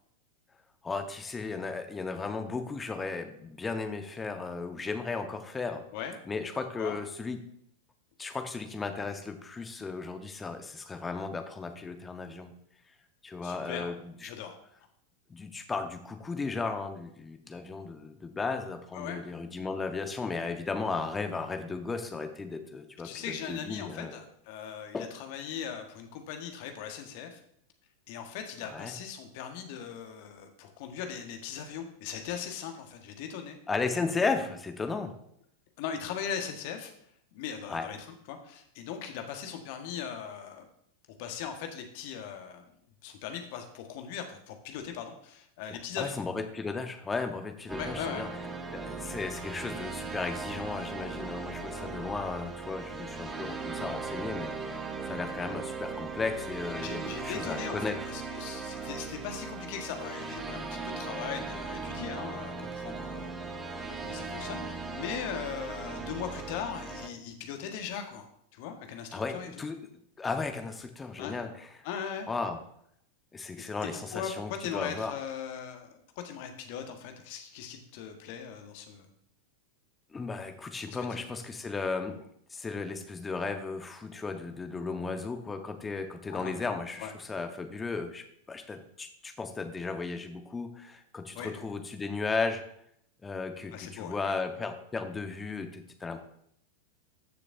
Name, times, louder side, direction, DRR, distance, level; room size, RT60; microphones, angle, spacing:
voice 1, 0.8-5.8 6.3-7.4 8.2-12.5 13.2-13.9 14.2-14.3 15.3-24.2 24.9-25.1 28.6-28.9 33.7-35.1 37.7-37.9 46.0-48.3 48.7-58.0 69.1-69.8 70.2-71.7 72.3-72.6 73.3-75.1 80.1-92.6 93.2-96.2, left 4 dB, 15° left, 7 dB, 1.1 m, -35 dB
voice 2, 13.4-13.9 14.2-14.5 18.9-19.3 23.0-27.4 28.1-33.6 35.8-36.9 37.3-38.0 38.3-40.7 41.2-42.6 43.0-46.2 47.8-48.3 56.8-63.3 63.9-68.3 68.5-69.5 71.2-71.3 71.8-72.3 73.9-79.1 80.9-81.2 86.3-86.5 87.0-87.1 91.3-91.5 93.7-94.3, left 8 dB, 50° left, 5 dB, 1.4 m, -39 dB
sound 1, 47.7-67.1, right 4 dB, 15° right, 1.1 m, -38 dB
13.5 x 6.8 x 2.6 m, 0.70 s
figure-of-eight pair, 90°, 0 cm